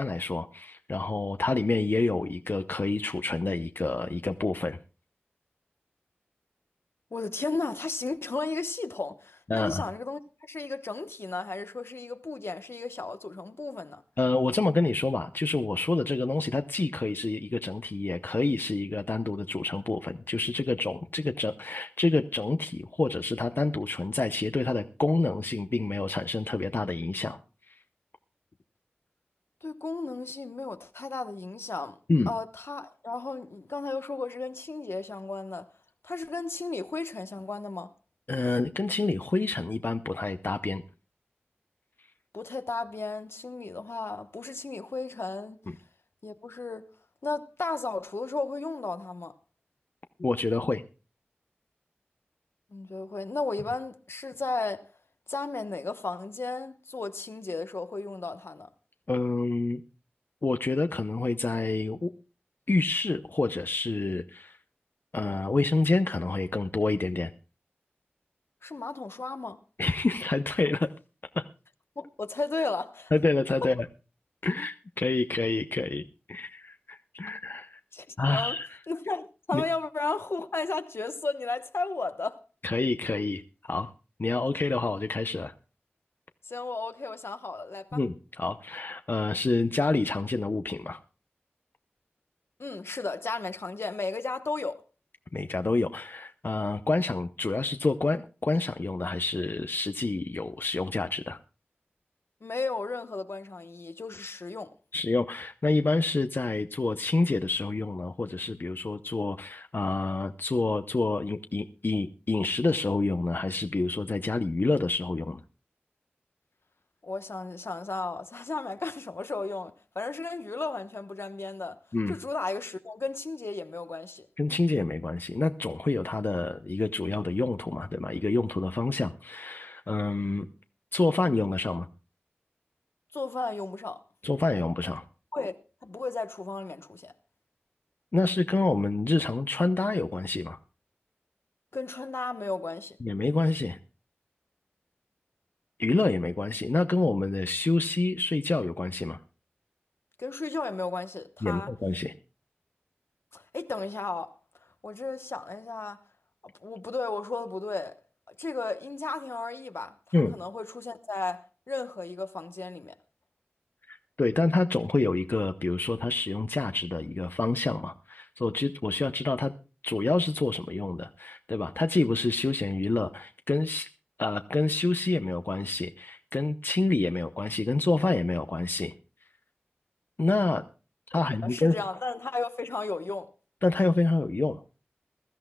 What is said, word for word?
来说，然后它里面也有一个可以储存的一个一个部分。我的天呐，它形成了一个系统。那你想，这嗯。个东西它是一个整体呢，还是说是一个部件，是一个小的组成部分呢？呃，我这么跟你说吧，就是我说的这个东西，它既可以是一个整体，也可以是一个单独的组成部分。就是这个种这个整这个整体，或者是它单独存在，其实对它的功能性并没有产生特别大的影响。对功能性没有太大的影响。嗯。呃，它，然后你刚才又说过是跟清洁相关的，它是跟清理灰尘相关的吗？呃，跟清理灰尘一般不太搭边。不太搭边。清理的话，不是清理灰尘，嗯，也不是。那大扫除的时候会用到它吗？我觉得会。你觉得会？那我一般是在家里面哪个房间做清洁的时候会用到它呢？嗯，我觉得可能会在屋浴室或者是呃卫生间可能会更多一点点。是马桶刷吗？猜对了。我我猜对了。猜对了，猜对了。可以，可以，可以。行，啊，那咱们要你不然互换一下角色，你来猜我的。可以，可以，好，你要 OK 的话，我就开始了。行，我 OK，我想好了，来吧。嗯，好。呃，是家里常见的物品嘛，嗯，是的，家里面常见，每个家都有。每家都有。呃，观赏主要是做观观赏用的，还是实际有使用价值的？没有任何的观赏意义，就是实用。使用，那一般是在做清洁的时候用呢，或者是比如说做啊、呃做做饮饮饮饮食的时候用呢，还是比如说在家里娱乐的时候用呢？我想想一下哦，在家里面干什么时候用？反正是跟娱乐完全不沾边的，就嗯，主打一个实用，跟清洁也没有关系。跟清洁也没关系，那总会有它的一个主要的用途嘛，对吧？一个用途的方向。嗯，做饭用得上吗？做饭用不上。做饭也用不上。会，它不会在厨房里面出现。那是跟我们日常穿搭有关系吗？跟穿搭没有关系。也没关系。娱乐也没关系。那跟我们的休息睡觉有关系吗？跟睡觉也没有关系。也没有它，关系。哎，等一下哦，我这想了一下，我不对，我说的不对，这个因家庭而异吧，它可嗯。能会出现在任何一个房间里面。对，但它总会有一个，比如说它使用价值的一个方向嘛，所以我知我需要知道它主要是做什么用的，对吧？它既不是休闲娱乐，跟休呃跟休息也没有关系，跟清理也没有关系，跟做饭也没有关系，那它还呃，能跟，是这样，但是它又非常有用。但它又非常有用。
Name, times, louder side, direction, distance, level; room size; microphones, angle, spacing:
voice 1, 0.0-4.8 9.5-9.9 14.2-27.4 32.1-32.3 38.3-40.8 50.2-50.8 59.1-59.8 60.4-62.1 62.7-64.6 65.1-67.3 69.8-70.9 71.3-71.4 73.1-73.9 74.4-77.8 78.2-78.7 79.5-79.6 82.6-83.4 83.7-83.9 84.2-85.5 87.9-91.0 95.3-101.4 104.9-115.4 121.9-122.2 124.4-130.5 130.9-131.9 134.2-135.0 138.1-140.6 143.0-143.8 145.8-149.2 151.4-152.1 160.1-160.3 163.9-169.5 169.8-173.9 174.2-178.9 180.2-180.6 181.1-181.7 183.6-184.6, left 3 dB, 60° left, 0.7 m, -28 dB
voice 2, 7.1-14.0 29.6-32.0 32.3-35.7 36.0-37.9 42.3-45.6 46.2-46.9 47.2-49.3 52.7-54.9 55.3-58.7 68.6-69.6 72.0-73.1 73.6-73.7 77.9-78.6 78.9-82.4 86.4-88.0 92.6-94.8 102.4-104.7 117.0-121.8 122.1-124.3 133.1-134.0 135.3-137.1 141.7-143.0 150.2-151.7 153.3-154.3 154.8-156.0 156.6-158.0 158.4-162.9 181.4-183.3, left 3 dB, 80° left, 1.0 m, -34 dB
22.0 x 13.5 x 2.3 m
wide cardioid pair, 50°, 4 cm